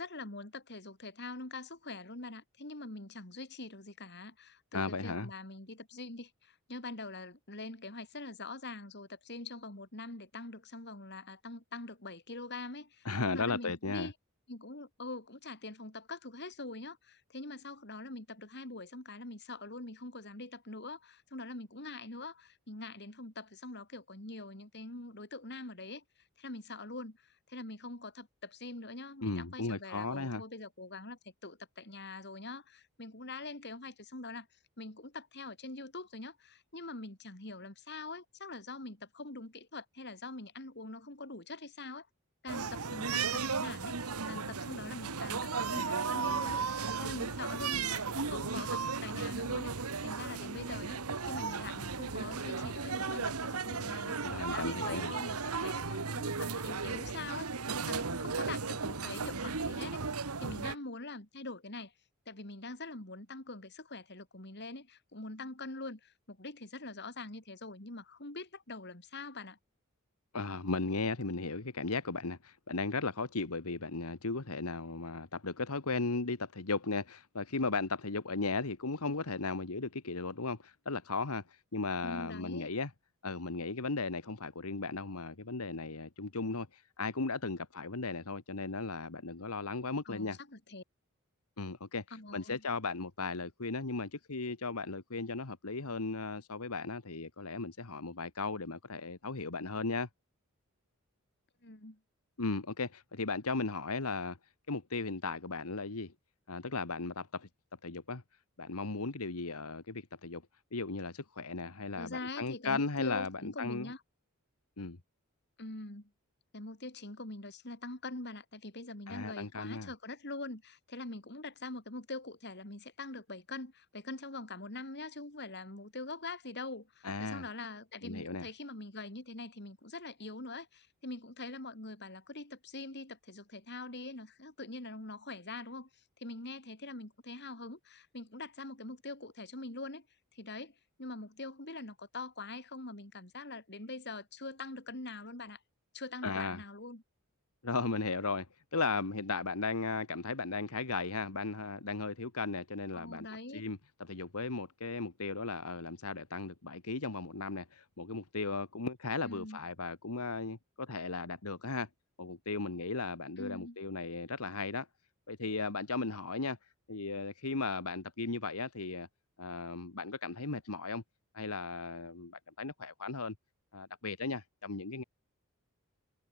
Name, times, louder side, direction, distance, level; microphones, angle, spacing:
voice 1, 0.0-14.1 14.5-26.0 26.4-27.2 27.5-34.5 34.8-42.1 42.4-46.8 47.0-54.2 54.5-57.5 57.9-60.0 60.4-61.9 62.3-69.6 82.0-82.7 90.1-90.8 92.1-92.6 101.6-102.0 112.0-114.0 115.6-116.1 116.5-135.9 136.2-140.1 140.3-140.7 141.0-145.6 145.9-147.0 152.9-153.6 159.2-159.6 163.4-163.8, left 2 dB, 50° left, 3.7 m, -44 dB
voice 2, 4.7-5.3 13.0-14.1 29.2-30.4 54.2-55.1 70.3-82.9 83.2-90.4 91.6-100.1 102.4-104.4 104.7-106.1 106.5-107.5 107.8-108.2 108.6-110.4 110.7-113.9 114.8-115.0 119.1-119.9 127.0-127.4 128.0-128.5 146.2-146.6 147.6-148.5 148.7-153.3 153.5-161.9 162.2-164.9 165.3-166.6 166.9-169.1 169.4-171.0 171.3-173.3 173.7-175.0, left 3 dB, 80° left, 1.6 m, -36 dB
sound 1, 42.5-60.7, right 5 dB, 85° right, 1.5 m, -35 dB
head